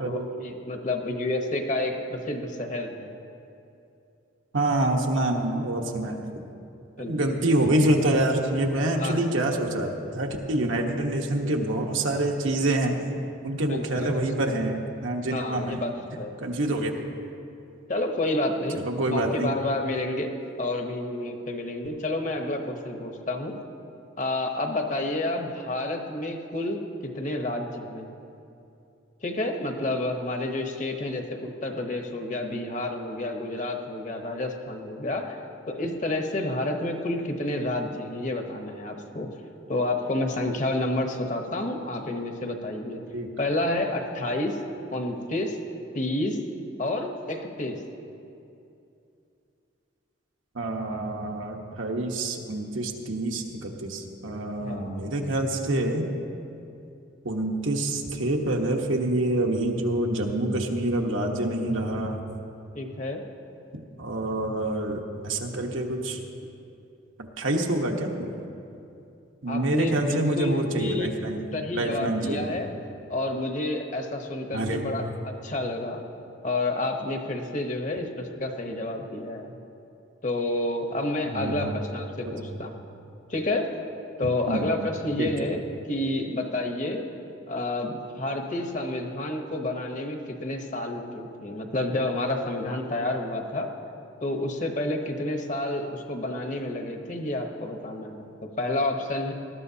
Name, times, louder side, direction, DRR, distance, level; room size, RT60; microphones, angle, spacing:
voice 1, 0.0-3.1 7.0-7.3 8.9-9.5 13.6-14.1 15.3-16.3 17.9-23.6 24.2-28.1 29.2-35.4 35.7-39.3 39.7-43.0 43.4-44.6 44.9-45.6 45.9-46.4 46.8-47.8 54.6-55.1 62.7-63.2 69.5-71.1 71.5-72.7 73.1-76.0 76.4-79.5 80.2-82.7 83.3-83.8 84.2-87.0 87.5-93.7 94.2-98.3 98.6-99.3, left 1 dB, 35° left, 4 dB, 0.9 m, -30 dB
voice 2, 4.5-6.2 7.1-12.9 13.4-15.8 16.4-16.9 18.7-19.5 43.1-43.3 50.5-56.0 57.2-62.2 64.0-66.2 67.4-68.3 69.4-71.4 71.7-72.5 74.5-74.9 81.3-81.7 82.3-82.4 84.5-84.7 85.2-85.3, right 1 dB, 80° right, 1 dB, 1.2 m, -26 dB
19.5 x 12.5 x 2.8 m, 2.7 s
head